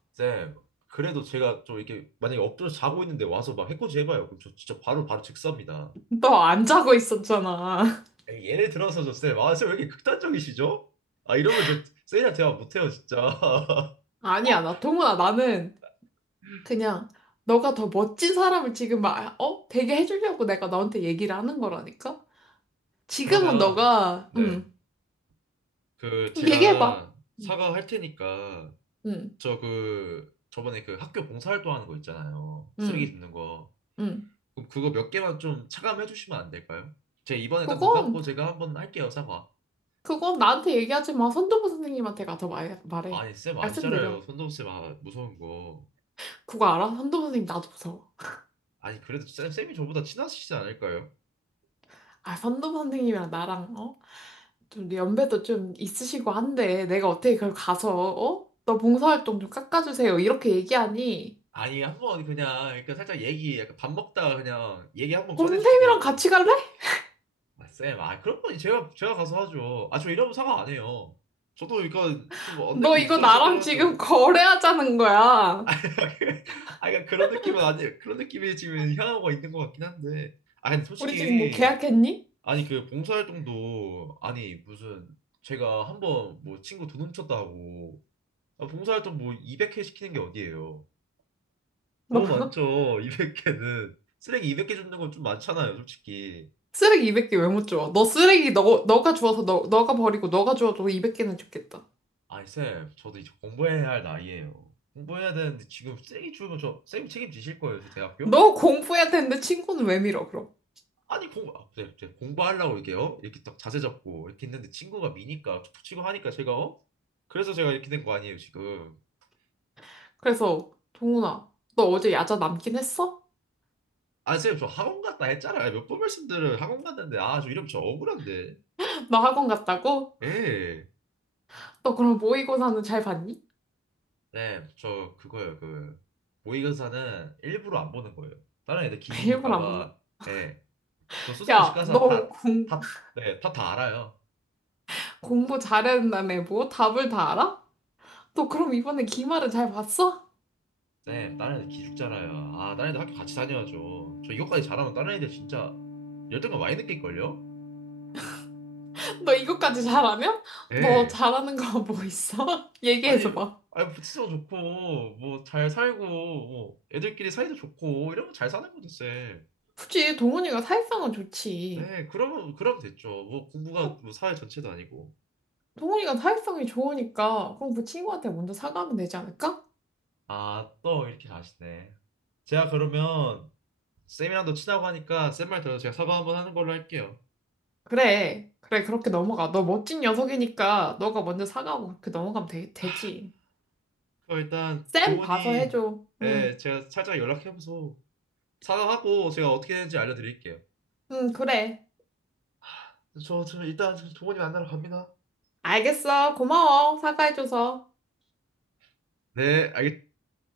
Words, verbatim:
쌤, 그래도 제가 좀 이렇게 만약에 엎드려 자고 있는데 와서 막 해코지 해봐요. 그럼 저 진짜 바로 바로 즉사입니다. 너 안 자고 있었잖아. 에이, 예를 들어서죠, 쌤. 아, 쌤 왜 이렇게 극단적이시죠? 아, 이러면 저 쌤이랑 대화 못해요, 진짜. 아니야, 나 동훈아, 나는 그냥 너가 더 멋진 사람을 지금 막, 어? 되게 해주려고 내가 너한테 얘기를 하는 거라니까? 지금은 그러면 너가, 네, 응, 그 얘기해봐. 제가 응, 사과할 테니까 응, 저 그 저번에 그 학교 봉사활동 하는 거 있잖아요. 쓰레기 응, 줍는 거. 응. 그럼 그거 몇 개만 좀 차감해 주시면 안 될까요? 제가 이번에 딱 눈 그건, 감고 제가 한번 할게요, 사과. 그건 나한테 얘기하지 마. 손동부 선생님한테 가서 말, 말해. 아니, 쌤 말씀드려. 아시잖아요. 손동훈 쌤 아, 무서운 거. 그거 알아? 손동부 선생님 나도 무서워. 아니, 그래도 쌤, 쌤이 저보다 친하시지 않을까요? 아, 선도 선생님이랑 나랑, 어? 좀 연배도 좀 있으시고 한데, 내가 어떻게 그걸 가서, 어? 너 봉사활동 좀 깎아주세요. 이렇게 얘기하니? 아니, 한번 그냥 그러니까 살짝 얘기 약간 밥 먹다가 그냥 얘기 한번 선생님이랑 꺼내줄게요. 같이 갈래? 아, 쌤, 아 그런 건 제가 제가 가서 하죠. 아, 저 이러면 사과 안 해요. 저도 이거 좀 너 언랭크 이거 있어야 나랑 지금 사과해야죠. 거래하자는 거야. 아, 그러니까 그런 느낌은 아니 그런 느낌이 지금 향하고 있는 것 같긴 한데. 아, 근데 우리 지금 뭐 솔직히 계약했니? 아니 그 봉사활동도 아니 무슨 제가 한번 뭐 친구 돈 훔쳤다 하고 아, 봉사활동 뭐 이백 회 시키는 게 어디예요? 너 너무 많죠. 이백 개는 쓰레기 이백 개 줍는 건 좀 많잖아요, 솔직히. 쓰레기 이백 개 왜 못 줘? 너 쓰레기 너, 너가 주워서 너, 너가 버리고 너가 주워도 이백 개는 줬겠다. 아니 쌤, 저도 이제 공부해야 할 나이예요. 공부해야 되는데 지금 쓰레기 주우면 저 쌤이 책임지실 거예요, 저 대학교? 너 공부해야 되는데 친구는 왜 밀어, 그럼? 아니 공부 아, 쌤, 쌤, 공부하려고 이렇게요? 이렇게 딱 자세 잡고 이렇게 있는데 친구가 미니까 툭툭 치고 하니까 제가 어? 그래서 제가 이렇게 된 거 아니에요, 지금. 그래서, 동훈아, 너 어제 야자 남긴 했어? 아, 쌤, 저 학원 갔다 했잖아요. 몇 번 말씀드려요. 학원 갔는데 아, 저 이러면 저 억울한데. 너 학원 갔다고? 예. 너 그럼 모의고사는 잘 봤니? 네, 저 그거요. 그 모의고사는 일부러 안 보는 거예요. 다른 애들 기죽을까 일부러 안 본다. 봐. 예. 저 스스로 집 야, 가서 너 다, 공, 다, 네, 다, 다 알아요. 공부 잘해야 된다며, 뭐? 답을 다 알아? 너 그럼 이번에 기말을 잘 봤어? 네, 다른 애들 기죽잖아요. 아, 다른 애들 학교 같이 다녀야죠. 저 이것까지 잘하면 다른 애들 진짜 열등감 많이 느낄걸요? 너 이것까지 잘하면? 너 예. 잘하는 거 뭐 있어? 아니, 얘기해줘봐. 아니, 부치도 좋고, 뭐, 잘 살고, 뭐, 애들끼리 사이도 좋고, 이러면 잘 사는 거지, 쌤. 굳이 동훈이가 사회성은 좋지. 네, 그러면, 그러면 됐죠. 뭐, 공부가 뭐 사회 전체도 아니고. 동훈이가 사회성이 좋으니까 그럼 그 친구한테 먼저 사과하면 되지 않을까? 아, 또 이렇게 가시네. 제가 그러면, 쌤이랑도 친하고 하니까, 쌤 말 들어서 제가 사과 한번 하는 걸로 할게요. 그래. 그래, 그렇게 넘어가. 너 멋진 녀석이니까 너가 먼저 사과하고 그렇게 넘어가면 되, 되지. 그럼 일단, 쌤 봐서 동훈이, 해줘. 응. 네, 제가 살짝 연락해보소. 사과하고, 제가 어떻게 되는지 알려드릴게요. 응, 그래. 저, 저 일단 동훈이 만나러 갑니다. 알겠어. 고마워. 사과해줘서. 네, 알겠,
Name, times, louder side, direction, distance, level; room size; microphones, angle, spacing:
voice 1, 0.2-0.6 0.9-5.9 8.3-10.8 11.3-11.8 12.1-13.9 14.4-14.6 16.4-16.7 23.3-23.8 24.3-24.6 26.0-27.0 27.4-28.7 29.4-33.7 34.6-36.9 37.3-39.4 43.1-45.9 48.8-51.1 61.5-66.2 67.6-71.1 71.6-73.9 75.7-80.3 80.6-81.7 82.5-85.1 85.4-88.0 88.6-90.8 92.1-93.9 94.2-96.5 102.3-104.7 105.0-108.3 111.1-116.7 117.3-118.9 124.3-128.6 130.2-130.8 134.3-136.0 136.5-138.4 138.7-139.9 140.3-140.6 141.3-142.2 142.7-142.8 143.2-144.1 151.1-155.7 156.3-157.4 160.7-161.1 163.1-163.4 163.7-169.4 171.7-175.1 180.3-181.9 182.5-183.5 184.1-187.2 192.8-193.1 194.3-195.7 196.2-197.9 198.6-200.6 202.6-205.1 209.4-209.9, right 6 dB, 90° right, 0.4 m, -29 dB
voice 2, 6.1-8.0 11.5-11.7 14.2-15.7 16.7-17.1 17.5-22.1 23.1-24.6 26.4-26.9 27.4-27.5 29.0-29.3 32.8-33.1 34.0-34.2 37.7-38.1 40.0-43.2 43.6-44.1 46.2-48.4 52.2-54.4 54.8-58.4 58.7-61.3 65.4-67.0 72.3-75.7 77.2-77.5 81.0-82.2 92.1-92.3 96.7-101.4 101.7-101.8 108.2-110.4 119.8-120.6 121.0-121.4 121.8-123.1 128.8-130.1 131.5-133.3 139.1-139.8 140.3-140.4 141.1-142.9 144.9-147.5 148.1-150.2 158.1-158.4 159.0-163.5 169.9-171.9 175.8-179.5 187.9-188.4 188.7-193.3 194.9-196.5 201.1-201.8 205.6-207.8, right 1 dB, ahead, 0.4 m, -23 dB
sound 1, 151.1-160.0, left 3 dB, 85° left, 0.4 m, -40 dB
4.3 x 2.1 x 4.5 m
head